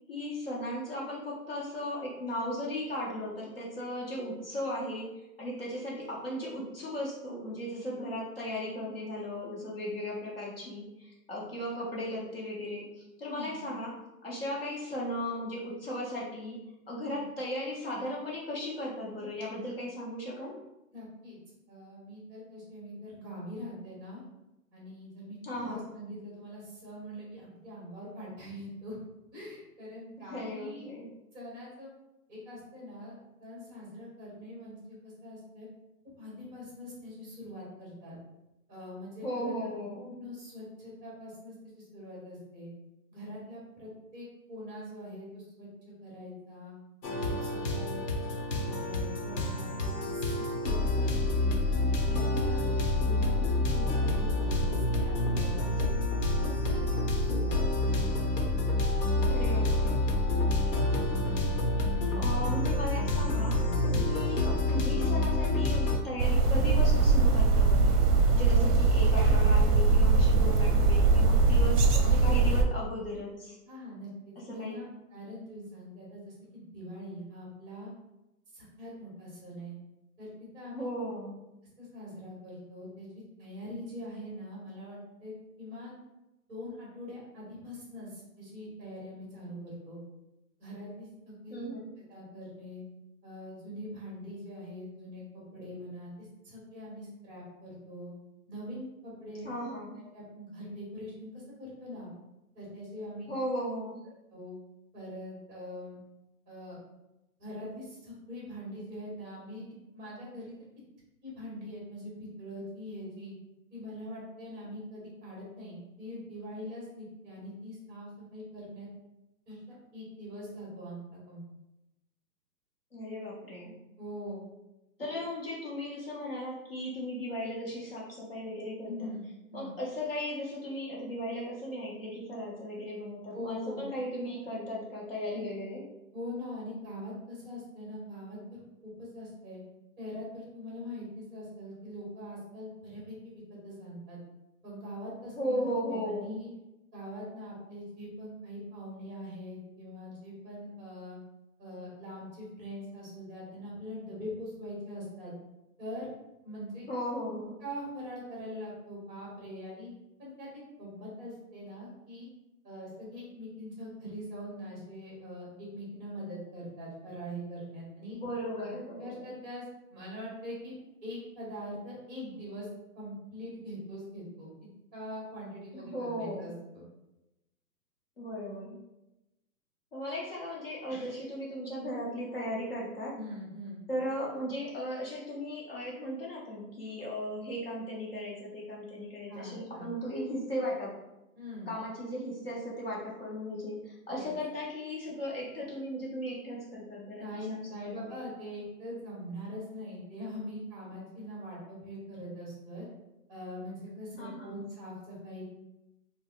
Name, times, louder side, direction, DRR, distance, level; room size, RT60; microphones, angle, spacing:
voice 1, 0.1-13.9 14.2-16.6 16.9-20.5 25.4-25.8 30.2-31.1 39.2-40.1 59.3-60.0 62.2-63.6 64.0-68.0 68.3-73.6 74.4-74.8 80.7-81.3 91.5-91.9 99.4-100.0 103.3-104.0 122.9-123.7 125.0-129.1 129.5-135.8 145.3-146.4 156.9-157.5 168.1-169.3 175.7-176.5 178.2-178.8 179.9-183.2 183.9-191.0 191.7-198.2 204.1-204.6, equal, 35° left, -5 dB, 0.7 m, -36 dB
voice 2, 13.3-13.8 17.1-17.3 20.9-21.4 21.7-24.2 24.7-28.9 29.3-30.9 31.3-31.9 32.3-33.1 33.4-34.8 35.0-35.7 36.2-38.1 38.7-42.7 43.1-45.7 46.0-46.7 47.2-51.6 52.0-52.6 53.0-55.9 56.4-57.6 63.8-64.1 68.5-68.7 73.6-74.8 75.1-77.9 78.5-79.7 80.2-80.9 81.6-85.3 85.6-86.0 86.5-90.0 90.6-91.5 92.1-92.8 93.2-98.1 98.5-99.5 100.1-101.3 101.6-102.1 102.5-103.3 104.3-104.5 104.9-106.0 106.5-106.8 107.4-110.5 111.2-113.3 113.7-118.9 119.5-119.6 119.9-121.0 121.3-121.4 124.0-124.4 128.9-129.2 129.5-129.7 133.3-133.9 135.3-135.5 136.1-139.6 140.0-144.2 144.6-146.5 146.9-151.2 151.6-155.3 155.8-156.1 156.4-156.8 157.6-159.9 160.2-162.3 162.6-168.2 168.6-168.7 169.0-170.7 171.0-172.7 172.9-174.5 174.9-176.8 183.1-183.8 189.3-189.9 191.3-191.7 194.1-194.3 197.2-202.9 203.3-205.4, equal, 25° right, -6 dB, 1.3 m, -43 dB
sound 1, 47.0-66.0, left 2 dB, 80° left, 1.0 m, -28 dB
sound 2, 66.2-72.6, right 3 dB, 75° right, 0.6 m, -22 dB
4.5 x 2.0 x 2.4 m, 0.95 s
hypercardioid pair, 175°, 49 cm